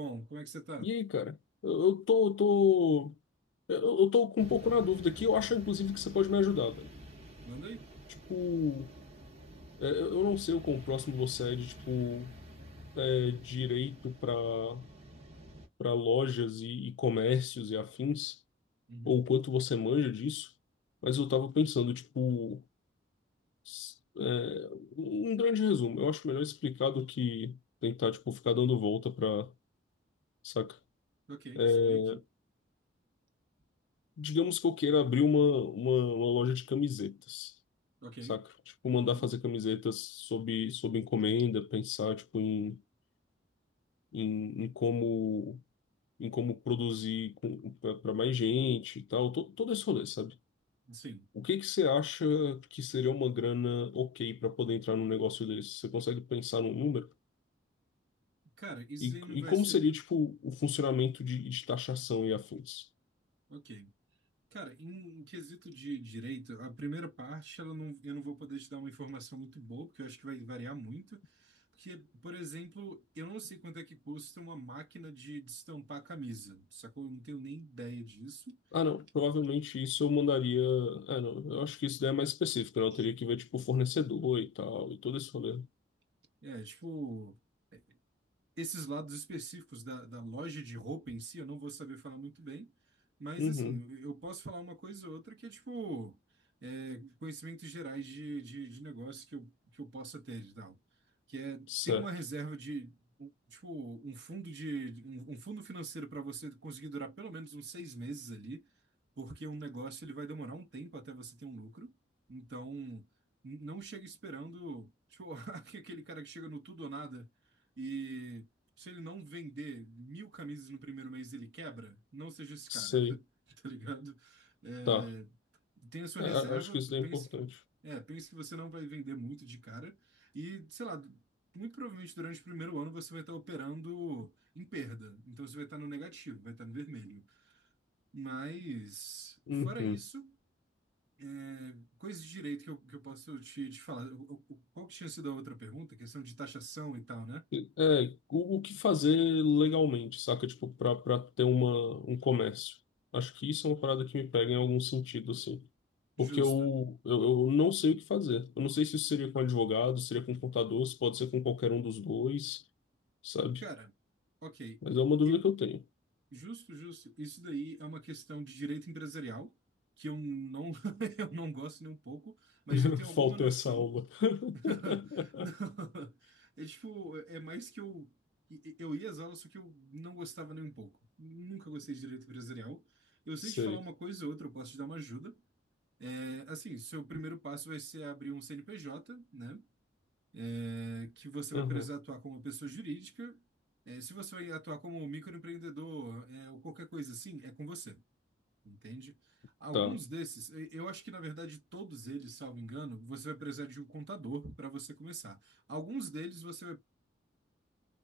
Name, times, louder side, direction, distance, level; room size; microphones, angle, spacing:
voice 1, 0.0-0.9 7.4-7.8 18.9-19.2 31.3-32.0 38.0-38.4 39.0-39.3 50.9-51.3 58.6-59.8 63.5-63.9 64.5-78.6 79.2-79.3 82.9-83.1 86.4-87.4 87.7-87.8 88.6-92.7 93.2-96.2 96.6-100.8 101.3-108.7 109.2-111.9 112.3-113.1 113.4-117.3 117.8-118.5 118.8-123.2 123.6-125.3 125.8-127.5 127.8-131.2 131.5-137.6 138.1-140.3 141.2-147.5 156.2-156.7 163.6-163.9 164.4-164.8 165.2-165.3 166.3-169.5 170.0-173.9 174.7-175.0 175.4-178.1 178.5-182.8 183.3-185.4 186.0-189.6 190.3-193.4 193.9-198.0 198.6-199.1 199.6-206.8, right 2 dB, 70° right, 0.8 m, -43 dB
voice 2, 0.8-1.4 1.6-3.1 3.7-6.9 8.3-8.9 9.8-12.3 13.0-14.9 15.8-18.4 19.0-20.5 21.0-22.6 23.7-29.5 30.4-30.8 31.6-32.2 34.2-37.5 38.3-38.4 38.8-42.8 44.1-45.6 46.2-50.3 51.4-57.1 59.0-62.8 78.7-85.7 93.4-93.8 101.7-102.1 122.7-123.2 124.9-125.1 126.2-127.5 139.5-140.0 147.5-152.7 153.1-155.6 156.2-162.6 163.2-163.6 164.8-165.8 172.7-175.5 183.4-183.8 191.5-191.9 199.7-200.0, left 6 dB, 80° left, 0.3 m, -31 dB
sound 1, 4.4-15.7, right 1 dB, 35° right, 0.7 m, -50 dB
3.4 x 2.1 x 2.3 m
head